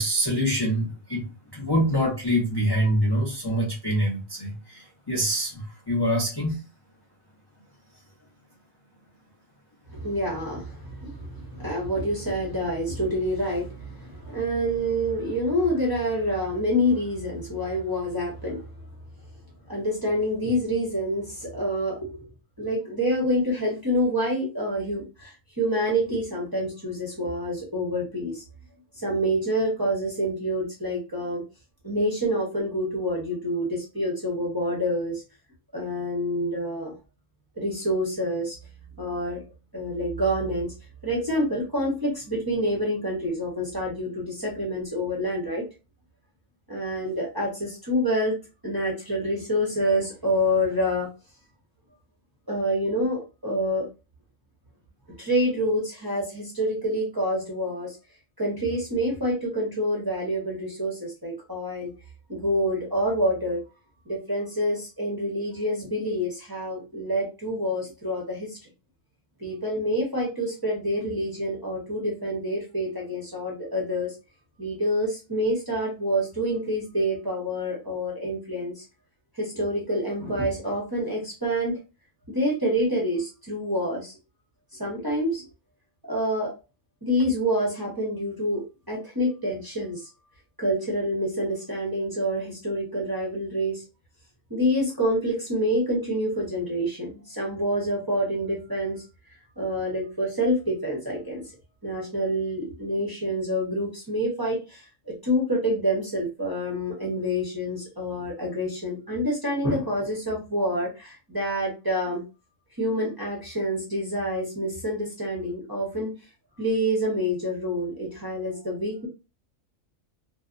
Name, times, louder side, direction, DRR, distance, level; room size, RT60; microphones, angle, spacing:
voice 1, 0.0-6.5, equal, 30° left, -5 dB, 0.4 m, -25 dB
voice 2, 9.9-18.6 19.7-22.3 22.6-28.4 28.9-31.4 31.8-35.2 35.7-36.9 37.6-38.6 39.0-39.4 39.7-40.7 41.0-45.6 46.7-48.3 48.6-51.1 52.5-53.9 55.2-58.0 58.4-61.9 62.3-63.6 64.1-68.6 69.4-74.1 74.6-78.8 79.3-81.8 82.3-84.2 84.8-85.5 86.0-86.5 87.0-90.1 90.6-93.8 94.5-99.0 99.6-101.4 101.8-112.2 112.8-116.1 116.6-119.1, equal, 20° right, -3 dB, 0.6 m, -27 dB
2.7 x 2.0 x 2.4 m, 0.29 s
omnidirectional pair, 1.4 m